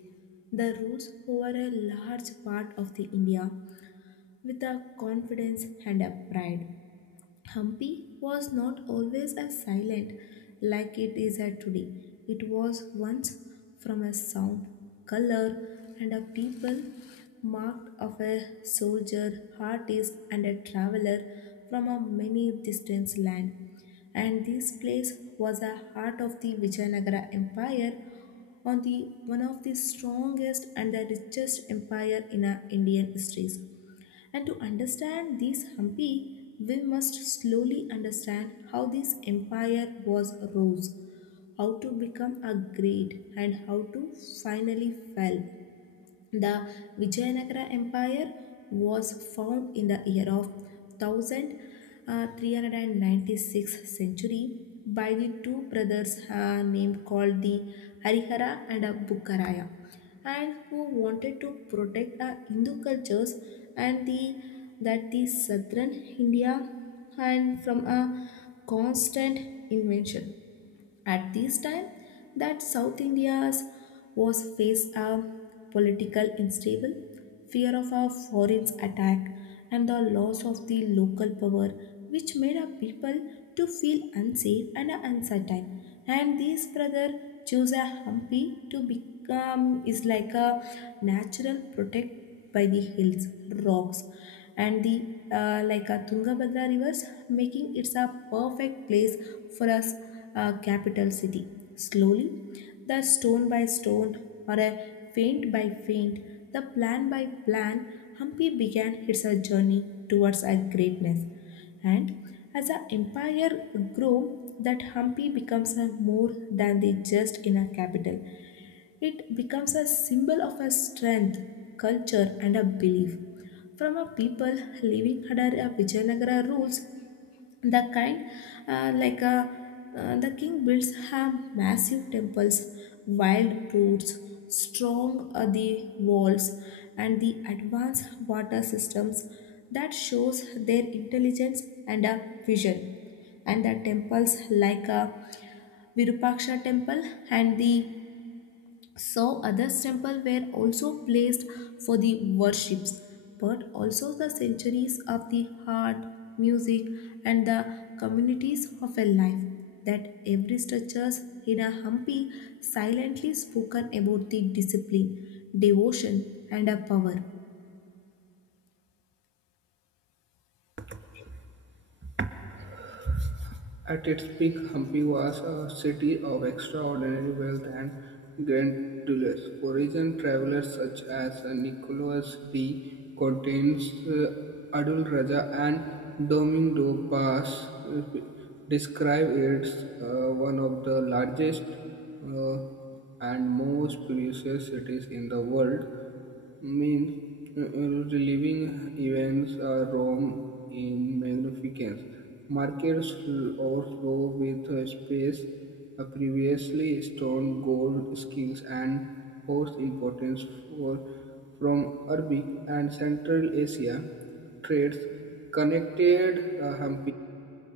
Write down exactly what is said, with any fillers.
the rules over a large part of the India with a confidence and a pride. Hampi was not always as silent like it is at today. It was once from a sound, color, and a people marked of a soldier, artist, and a traveler from a many distant land. And this place was a heart of the Vijayanagara Empire on the one of the strongest and the richest empire in our Indian histories. And to understand this Hampi, we must slowly understand how this empire was rose, how to become a great, and how to finally fell. The Vijayanagara Empire was found in the year of thirteen ninety-six century by the two brothers uh, named called the Harihara and uh, Bukkaraya, and who wanted to protect our Hindu cultures and the that the southern India and from a constant invention. At this time, that South India was faced a political unstable, fear of a foreign attack, and the loss of the local power, which made our people to feel unsafe and uncertain. And this brother chose a Hampi to become is like a natural protect by the hills, rocks, and the uh, like a Tungabhadra rivers, making it a perfect place for us uh, capital city. Slowly, the stone by stone or a faint by faint, the plan by plan, Hampi began its uh, journey towards a greatness. And as the empire grew, that Hampi becomes a more than the just in a capital. It becomes a symbol of a strength, culture, and a belief. From a people living under a Vijayanagara rules, the kind uh, like a uh, the king builds have massive temples, wild roots, strong uh, the walls, and the advanced water systems that shows their intelligence and a vision. And the temples like a Virupaksha temple and the so others temple were also placed for the worships, but also the centuries of the art, music, and the communities of a life that every structures in a Hampi silently spoken about the discipline, devotion, and a power. At its peak, Hampi was a city of extraordinary wealth and grandeur. Foreign travelers such as Nicholas de Constance, uh, Adul Raja, and Domingo Paz uh, describe it as uh, one of the largest uh, and most precious cities in the world. Means uh, uh, reliving events uh, Rome in magnificence. Markets fl- overflow with uh, space, uh, previously stored gold skills and horse importance for from Arabic and Central Asia trades connected uh, Hampi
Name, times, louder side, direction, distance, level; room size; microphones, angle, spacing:
voice 1, 0.5-3.6 4.4-6.7 7.4-10.1 10.6-12.0 12.3-13.3 13.8-14.7 15.1-15.7 16.0-21.3 21.7-23.7 24.1-28.0 28.6-33.7 34.3-36.3 36.6-41.0 41.6-45.5 46.3-48.4 48.7-50.6 51.0-51.6 52.1-54.6 54.9-59.7 60.2-63.4 63.8-64.4 64.8-66.7 67.2-70.3 71.1-71.9 72.4-73.7 74.2-75.4 75.7-77.0 77.5-83.3 83.6-92.1 92.5-100.0 100.3-101.5 101.8-106.2 106.5-118.7 119.0-121.5 121.8-123.2 123.8-126.9 127.6-129.6 129.9-134.2 134.5-139.3 139.7-143.0 143.5-145.5 146.0-147.9 149.0-153.0 153.3-156.1 156.4-165.2 165.5-167.3 171.1-171.2, left 10 dB, 80° left, 0.7 m, -28 dB
voice 2, 172.2-173.6 173.8-177.9 178.4-178.8 179.0-182.8 183.2-184.4 184.7-185.9 186.2-188.3 188.7-191.6 192.2-192.6 193.2-195.9 196.6-197.1 197.5-200.4 200.7-202.0 202.5-205.4 206.0-209.1 209.5-211.0 211.6-214.0 214.6-217.1, right 3 dB, 25° right, 1.7 m, -28 dB
29.0 x 20.0 x 5.4 m
cardioid pair, 65°, 41 cm